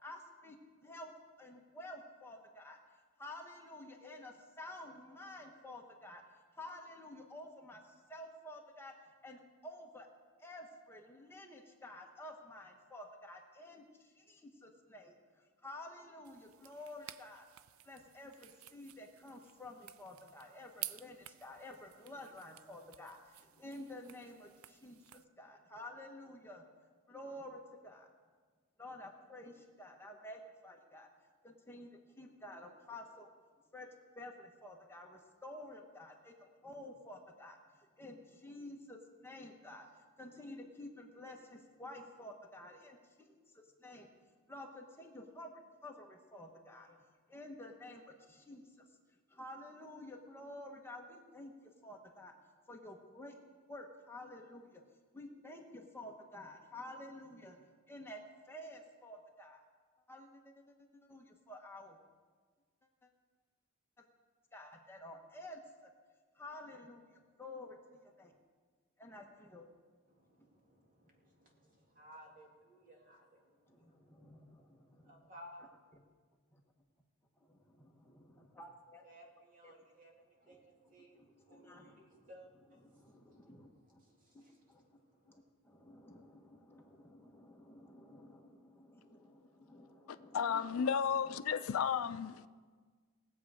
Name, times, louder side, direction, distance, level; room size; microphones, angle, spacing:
voice 1, 0.0-1.1 1.4-2.8 3.2-6.2 6.6-8.9 9.2-10.1 10.4-17.5 17.8-26.6 27.1-28.1 28.8-31.1 31.4-33.3 33.7-33.9 34.2-37.6 38.0-39.9 40.2-44.1 44.5-45.5 45.8-47.0 47.3-48.9 49.3-51.5 51.8-52.4 52.7-53.4 53.7-54.8 55.1-57.6 57.9-58.2 58.5-59.6 60.1-60.6 60.9-62.0 64.5-65.9 66.3-68.3 69.0-69.7 73.7-75.3 76.5-76.6 77.4-79.0 79.6-79.8 80.4-80.6 80.8-82.3 82.8-84.0 84.3-84.4 84.7-84.8 85.2-92.1, left 1 dB, 10° left, 1.2 m, -51 dB
sound 1, 16.2-25.2, right 13 dB, 75° right, 0.4 m, -52 dB
voice 2, 70.1-75.7 79.0-85.5, equal, 40° right, 2.3 m, -60 dB
voice 3, 90.3-92.5, left 7 dB, 85° left, 0.4 m, -33 dB
19.5 x 7.7 x 4.9 m
head